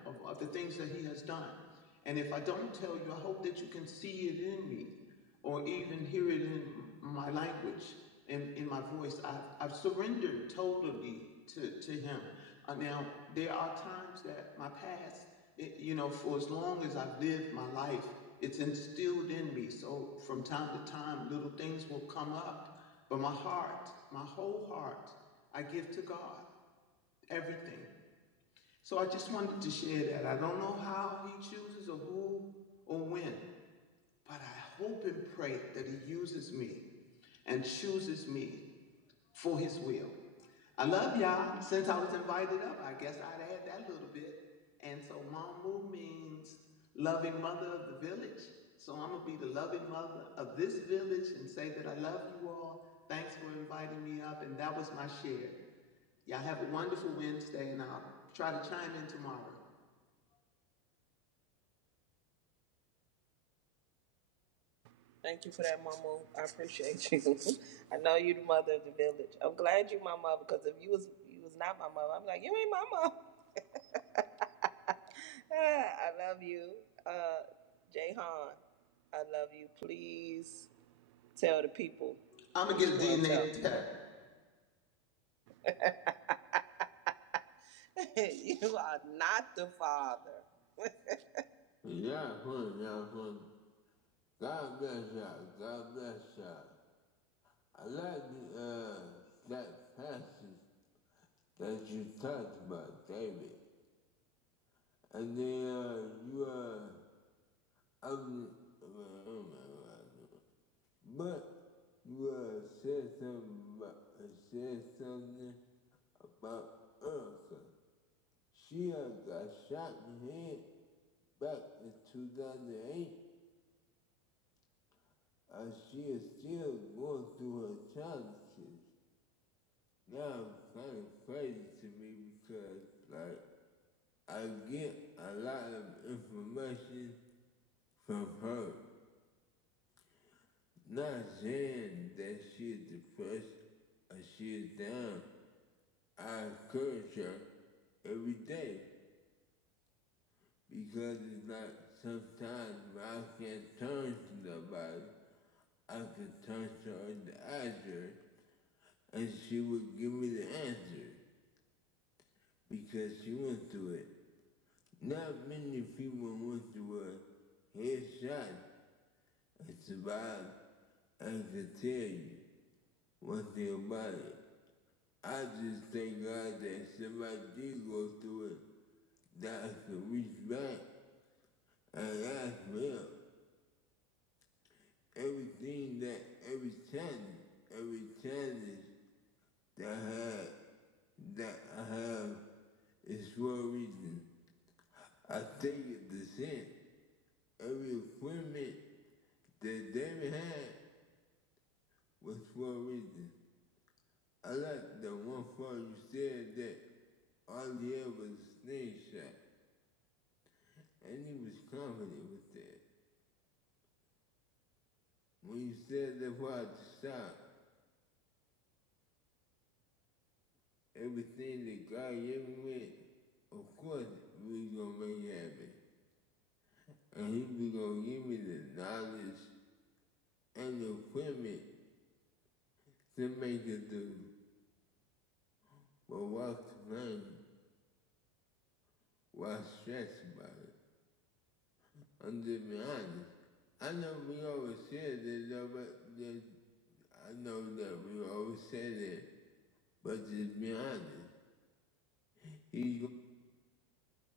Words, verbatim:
of, of the things that he has done. And if I don't tell you, I hope that you can see it in me, or even hear it in my language, in, in my voice. I've, I've surrendered totally to, to him. Uh, now, there are times that my past, it, you know, for as long as I've lived my life, it's instilled in me. So from time to time, little things will come up. But my heart, my whole heart, I give to God. Everything. So I just wanted to share that. I don't know how he chooses or who or when, but I hope and pray that he uses me and chooses me for his will. I love y'all. Since I was invited up, I guess I'd add that little bit. And so Mamu means loving mother of the village. So I'm going to be the loving mother of this village and say that I love you all. Thanks for inviting me up. And that was my share. Y'all have a wonderful Wednesday, and I'll try to chime in tomorrow. Thank you for that, Mama. I appreciate you. I know you're the mother of the village. I'm glad you're my mother, because if you was you was not my mother, I'm like, you ain't my mom. I love you. Uh, Jahan, I love you. Please tell the people. I'm going to get a D N A test. You are not the father. Yeah, good, yeah, good. God bless y'all. God bless y'all. I like the, uh, that passage that you talked about, David. And then uh, you uh, um, but you uh, said something about uh, said something about Erica. She uh, got shot in the head back in two thousand eight. Uh, she is still going through her challenges. Now it's kind of crazy to me because, like, I get a lot of information from her. Not saying that she is depressed or she is down. I encourage her every day. Because it's like sometimes when I can't turn to nobody, I can turn to her to ask her, and she would give me the answer. Because she went through it. Not many people went through a headshot and survived and can tell you one thing about it. I just thank God that somebody did go through it, that I could reach back and ask for help. Everything that, every challenge, every challenge that I had, that I have is for a reason. I take it the same. Every equipment that David had was for a reason. I like the one part you said that all he had was a slingshot. And he was confident with that. When you said that part to stop, everything that God gave me with, of course, we was going to make it happen. And he was going to give me the knowledge and the equipment to make it do. But why complain? Why stress about it? I'm just being honest. I know we always said that, but that, I know that we always say that, but just be honest. He's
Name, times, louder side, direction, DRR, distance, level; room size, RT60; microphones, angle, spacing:
voice 1, 0.0-1.5 2.0-4.9 5.4-7.9 8.3-11.2 11.5-15.2 15.6-18.1 18.4-23.7 24.1-25.0 25.5-26.4 27.3-27.9 28.8-32.4 32.9-33.4 34.3-36.8 37.2-38.6 39.3-40.1 40.4-44.3 44.8-46.5 46.9-48.5 48.8-52.8 53.1-55.5 56.3-58.0 58.3-59.6 82.5-83.8, left 6 dB, 45° left, 0 dB, 2.9 m, -39 dB
voice 2, 65.2-73.2 73.6-77.5 77.9-78.6 79.1-80.7 81.4-82.2 83.0-83.5 85.6-90.4 90.8-91.5, right 16 dB, 75° right, 18 dB, 0.4 m, -36 dB
voice 3, 91.8-93.5 94.4-96.7 97.8-100.6 101.6-103.6 105.1-107.0 108.0-108.5 108.8-110.4 111.0-111.5 112.0-115.6 116.2-116.7 117.0-117.7 118.5-120.6 121.4-123.1 125.5-128.8 130.1-133.4 134.3-137.2 138.0-138.8 140.2-140.4 140.8-143.5 144.1-145.3 146.2-147.4 148.0-148.9 150.7-155.1 155.5-155.6 155.9-158.1 158.8-161.2 162.7-164.1 165.0-167.2 167.7-168.6 169.6-170.5 171.2-172.4 173.2-174.4 175.2-178.6 179.3-180.8 181.9-183.1 184.7-184.9 185.2-187.4 187.7-188.9 189.8-190.5 191.2-192.4 193.0-194.2 194.9-196.7 197.6-198.8 199.6-200.7 202.2-203.3 204.4-206.8 207.5-209.3 210.7-212.8 215.4-217.4 220.9-222.9 223.5-225.8 226.9-229.5 230.5-231.7 233.1-234.3 235.7-237.4 239.3-240.7 241.9-243.3 243.8-246.6 247.1-249.3 250.0-251.3 252.4-253.1, left 4 dB, 25° left, 2 dB, 1.2 m, -44 dB
21.0 x 11.5 x 4.8 m, 1.4 s
supercardioid pair, 130°, 15 cm